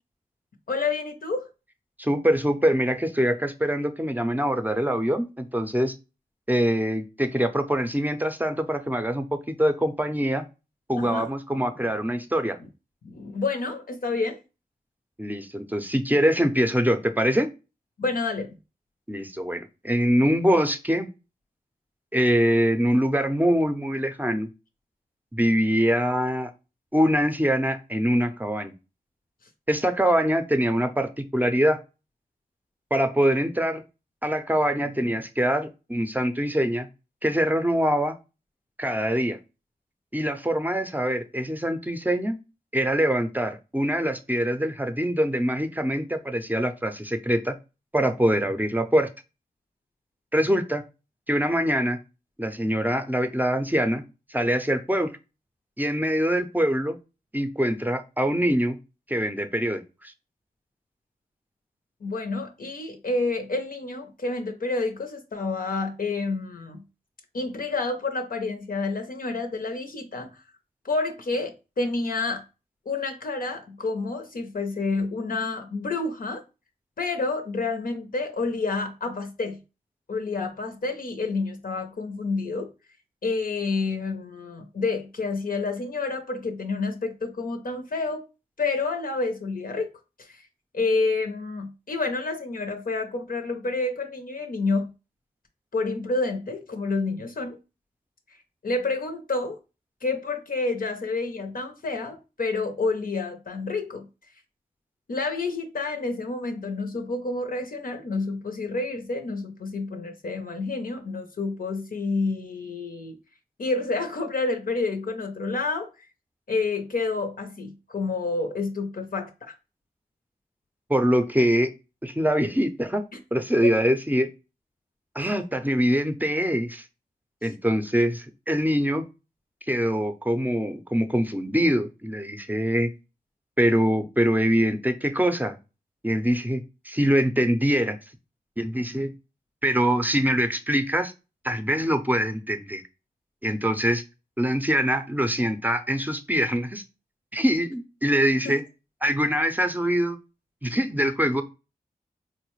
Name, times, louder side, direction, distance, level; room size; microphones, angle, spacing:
voice 1, 0.7-1.5 11.0-11.3 13.0-14.4 18.0-18.5 62.0-66.8 67.3-70.4 70.8-72.4 72.9-76.4 77.0-79.6 80.1-82.7 83.2-88.2 88.6-89.9 90.2-90.5 90.7-94.9 95.7-97.6 98.6-99.6 100.0-104.0 105.1-113.2 113.6-116.1 116.5-119.5 123.1-123.2 148.4-148.5, left 3 dB, 65° left, 0.6 m, -29 dB
voice 2, 2.0-5.9 6.5-10.4 10.9-12.6 15.2-17.5 19.1-21.1 22.1-24.5 25.3-26.5 26.9-28.7 29.7-31.8 32.9-33.8 34.2-36.9 37.2-38.2 38.8-39.4 40.1-42.4 42.7-47.5 47.9-49.1 50.3-50.8 51.3-52.0 52.4-54.0 54.3-55.1 55.8-57.0 57.3-58.8 59.1-60.1 120.9-121.7 122.0-123.0 123.3-124.3 125.2-126.8 127.4-129.1 129.7-132.9 133.6-135.6 136.0-138.0 138.6-139.1 139.6-141.1 141.4-142.8 143.4-144.0 144.4-146.8 147.3-148.6 149.0-150.2 150.6-151.4, equal, 10° right, 0.5 m, -24 dB
4.0 x 2.1 x 3.0 m
cardioid pair, 40°, 16 cm